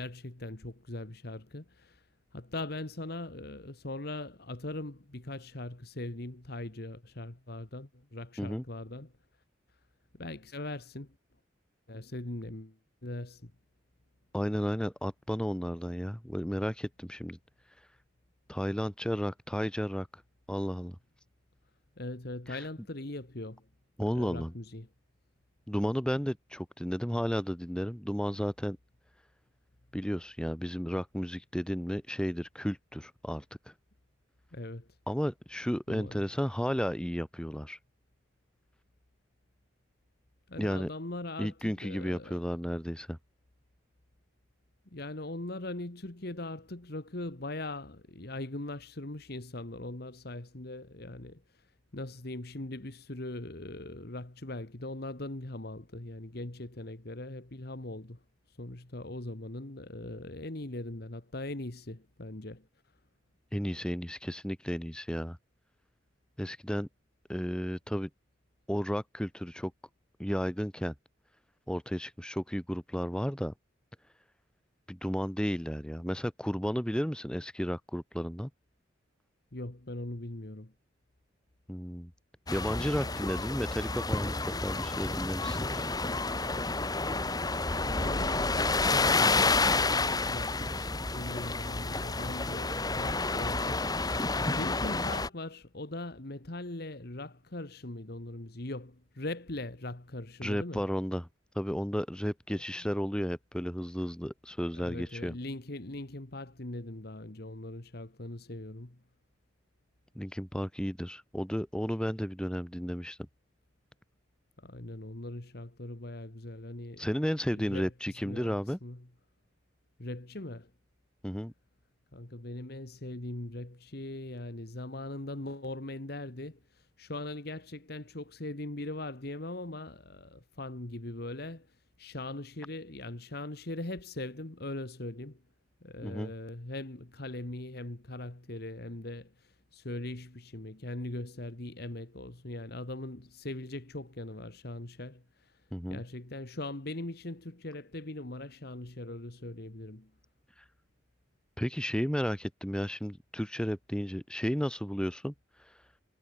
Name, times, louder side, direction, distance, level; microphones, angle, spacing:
voice 1, 0.0-1.9 2.3-9.1 10.2-11.1 11.9-12.7 13.0-13.5 22.0-23.6 24.1-24.9 34.5-34.9 35.9-36.2 40.5-42.4 44.9-51.4 51.9-58.2 58.6-62.6 79.5-80.7 87.7-93.9 94.5-100.8 102.5-102.6 104.8-109.0 114.6-117.1 117.5-117.9 118.2-118.6 118.8-119.0 120.0-120.7 122.1-126.6 127.0-131.6 132.0-135.4 135.8-139.3 139.7-145.2 145.9-150.1, left 2 dB, 55° left, 1.7 m, -40 dB
voice 2, 14.3-17.4 18.5-20.1 20.5-20.9 22.5-22.6 24.0-24.5 25.7-28.8 29.9-33.4 35.1-37.8 40.6-40.9 41.4-43.2 63.5-65.4 66.4-66.9 67.3-68.1 68.7-69.7 70.2-70.9 71.7-73.5 74.9-78.5 81.7-82.1 82.5-85.8 100.4-101.3 101.5-105.3 110.1-113.2 117.0-118.8 121.2-121.5 136.0-136.3 145.7-146.0 151.6-155.3, equal, 5° left, 1.5 m, -33 dB
sound 1, 82.5-95.3, left 3 dB, 20° left, 2.0 m, -30 dB
head